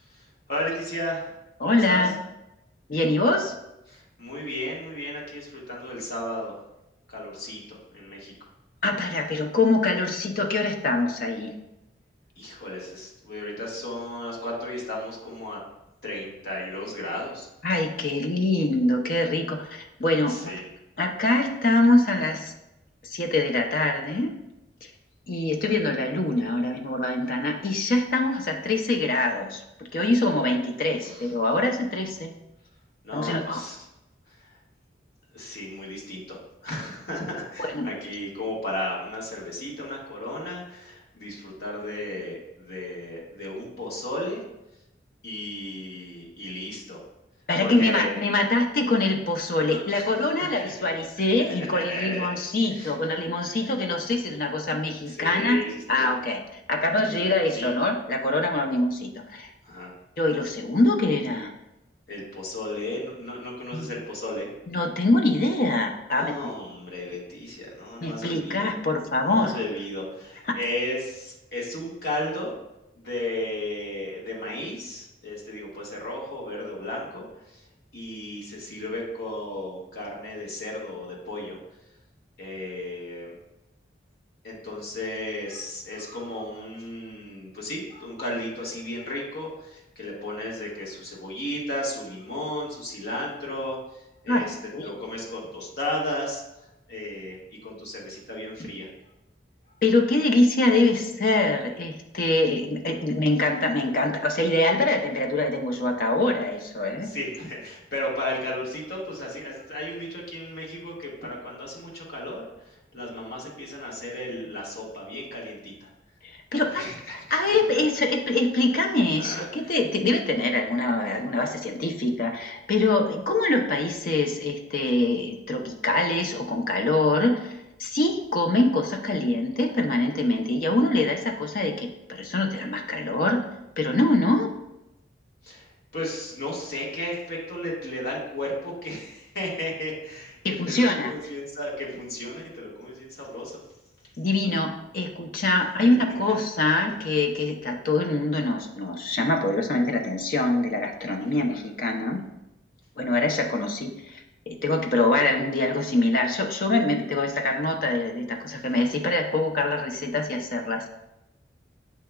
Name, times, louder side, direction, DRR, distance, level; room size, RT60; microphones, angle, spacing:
voice 1, 0.0-1.3 1.6-2.1 3.9-6.6 7.1-8.3 12.4-15.6 16.0-17.5 20.3-20.6 30.8-31.3 33.0-33.8 34.3-34.6 35.3-44.4 45.2-47.0 47.6-48.1 49.6-50.1 50.6-50.7 51.7-52.4 52.7-53.0 53.5-53.7 55.1-56.1 57.1-57.7 59.6-59.9 62.1-64.5 66.1-68.7 69.2-72.6 72.9-77.6 77.9-81.6 82.4-83.3 84.4-94.5 94.8-96.4 96.9-98.9 107.0-115.9 116.5-117.6 119.2-119.8 122.4-122.5 135.4-140.4 140.6-143.6 145.8-145.9 151.2-151.4, left 1 dB, 70° left, -4 dB, 1.4 m, -34 dB
voice 2, 1.6-2.2 2.9-3.5 8.8-11.5 17.6-20.6 21.0-22.5 23.0-24.3 25.3-32.3 33.1-33.6 37.6-37.9 47.5-55.6 55.9-56.4 56.7-59.5 60.2-61.5 63.7-63.9 64.7-66.3 68.0-69.6 70.5-70.6 94.3-94.5 94.7-95.0 99.8-107.1 116.2-127.5 127.8-133.4 133.8-134.5 140.4-141.1 144.2-152.2 153.0-160.8, left 2 dB, 50° left, 4 dB, 0.5 m, -24 dB
8.1 x 2.8 x 2.2 m, 0.89 s
head